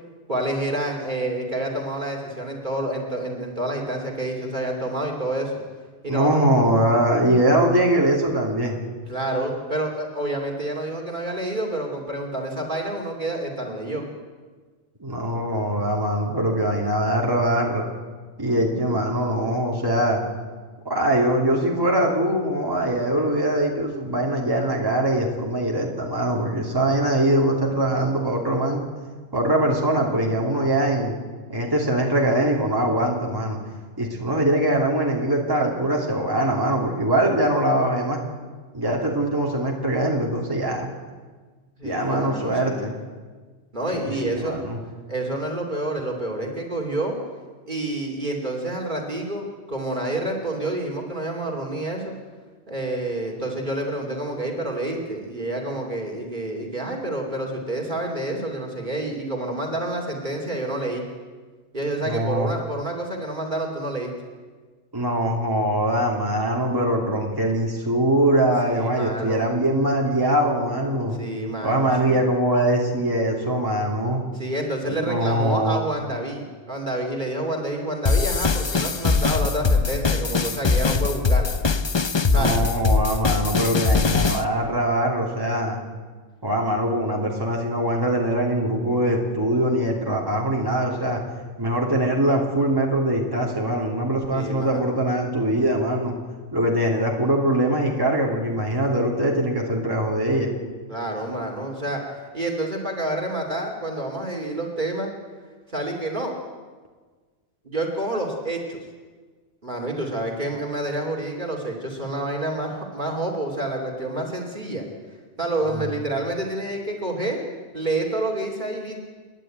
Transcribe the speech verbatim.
cuáles eran, eh, que había tomado la decisión en, todo, en, to, en, en todas las instancias que ellos habían tomado y todo eso. Y no, no, y ella no tiene que leer eso también. Claro, pero obviamente ella no dijo que no había leído, pero con preguntarle esas vainas uno queda, esta no leyó. No, mano, pero que vaina barra, barra. Y es que, mano, no, o sea, guay, yo, yo si fuera tú, como, ay, yo le hubiera dicho sus vainas ya en la cara y de forma directa, mano, porque esa vaina ahí debo estar trabajando para otro man, para otra persona, pues ya uno ya en, en este semestre académico no aguanta, mano. Y si uno se tiene que ganar un enemigo a esta altura, se lo gana, mano, porque igual ya no la va a ver más. Ya este es tu último semestre académico, entonces ya, ya, mano, suerte. No, y, y eso, eso no es lo peor, lo peor es que cogió. Y, y entonces al ratico, como nadie respondió, dijimos que no íbamos a reunir eso, eh, entonces yo le pregunté como que, ay, pero leíste, y ella como que, y que, y que ay, pero, pero si ustedes saben de eso, que no sé qué, y, y como no mandaron la sentencia, yo no leí, y yo, o sea, no. que por una, por una cosa que no mandaron, tú no leíste. No joda, mano, pero tronque lisura, sí, que bueno, estuvieran bien mareados, mano. Sí, mano. Joder, María, ¿cómo va a decir eso, mano? Sí, entonces le reclamó no. a Juan David. Juan David, y le dijo a Juan David, Juan David, ajá, porque no se me ha dado la otra sentencia, como cosa que ya no puede buscar. No, mano, pero que hay que barra, barra, o sea, joder, mano, una persona así no aguanta tenerla en ningún grupo de estudio, ni de trabajo, ni nada, o sea, mejor tenerla full metros de distancia, mano, una persona así no te aporta nada en tu vida, mano, lo que te genera es puros problemas y carga, porque imagínate, ahora ustedes tienen que hacer el trabajo de ella. Claro, mano, o sea, y entonces para acabar de rematar, cuando vamos a dividir los temas, sale que no. Yo escojo los hechos, mano, y tú sabes que en, en materia jurídica los hechos son la vaina más, más opo, o sea, la cuestión más sencilla. O sea, lo, donde literalmente tienes que coger, leer todo lo que dice ahí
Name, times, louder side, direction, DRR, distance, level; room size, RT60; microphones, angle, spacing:
voice 1, 0.3-5.5 6.0-6.4 9.1-14.1 41.8-42.9 43.7-44.6 45.1-47.2 47.7-52.1 52.7-61.0 61.7-64.1 68.6-69.5 71.2-72.2 74.3-81.5 82.3-82.6 94.3-94.9 100.9-105.1 105.7-106.4 107.6-108.8 109.6-114.9 115.4-117.4 117.7-119.0, right 1 dB, 45° right, 0 dB, 2.9 m, -28 dB
voice 2, 6.1-8.8 15.0-17.9 18.4-20.2 20.8-28.8 29.3-31.2 31.5-33.6 34.0-38.2 38.7-40.9 41.8-42.9 43.9-44.8 62.0-62.5 64.9-71.2 71.6-74.2 74.8-75.8 82.3-85.8 86.4-91.2 91.6-96.1 96.5-100.5 115.7-115.9, right 1 dB, 20° right, -1 dB, 2.8 m, -22 dB
sound 1, 78.1-84.4, left 4 dB, 30° left, 0.6 m, -21 dB
29.5 x 11.0 x 9.0 m, 1.4 s
omnidirectional pair, 1.2 m